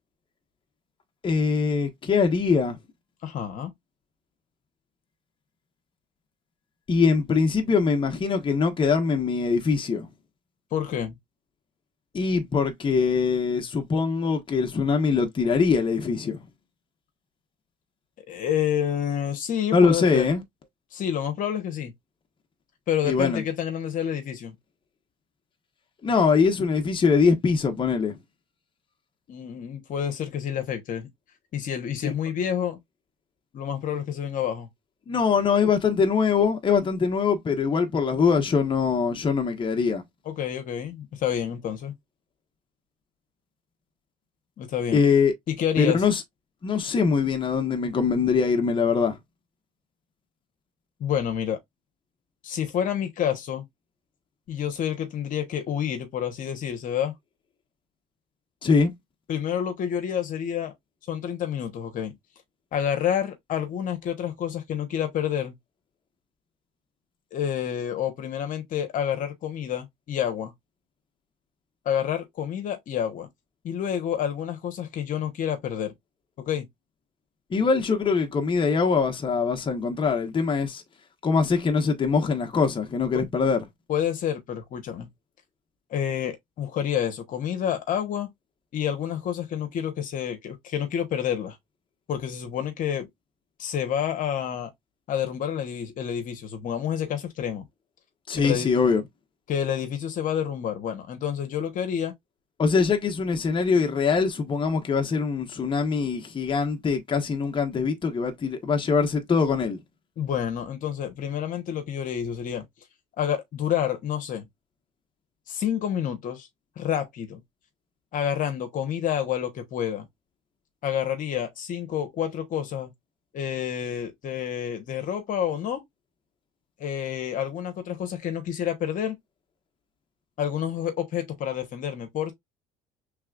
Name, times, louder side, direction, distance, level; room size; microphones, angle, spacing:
voice 1, 1.2-2.8 6.9-10.1 12.1-16.4 19.7-20.4 23.0-23.4 26.0-28.2 32.0-32.1 35.1-40.0 44.9-45.3 45.8-46.2 46.6-49.2 58.6-58.9 77.5-80.8 81.2-83.6 98.3-99.0 102.6-109.8, left 5 dB, 30° left, 1.1 m, -23 dB
voice 2, 3.2-3.7 10.7-11.2 18.3-20.3 20.9-21.9 22.9-24.5 29.3-31.1 31.5-32.8 33.5-34.7 40.2-41.9 44.6-45.0 45.5-46.0 51.0-51.6 52.4-53.6 54.5-57.1 59.3-60.7 61.1-62.2 62.7-65.5 67.3-70.5 71.8-73.3 73.6-75.9 76.4-76.7 83.9-85.1 85.9-88.3 88.7-91.6 92.1-93.1 93.6-94.7 95.1-97.6 98.3-98.7 99.5-102.1 110.2-112.7 113.2-114.5 115.5-116.5 116.8-117.4 118.1-120.1 120.8-122.9 123.3-125.8 126.8-129.2 130.4-132.3, left 9 dB, 55° left, 1.1 m, -28 dB
4.8 x 3.4 x 2.4 m
supercardioid pair, 80°, 16 cm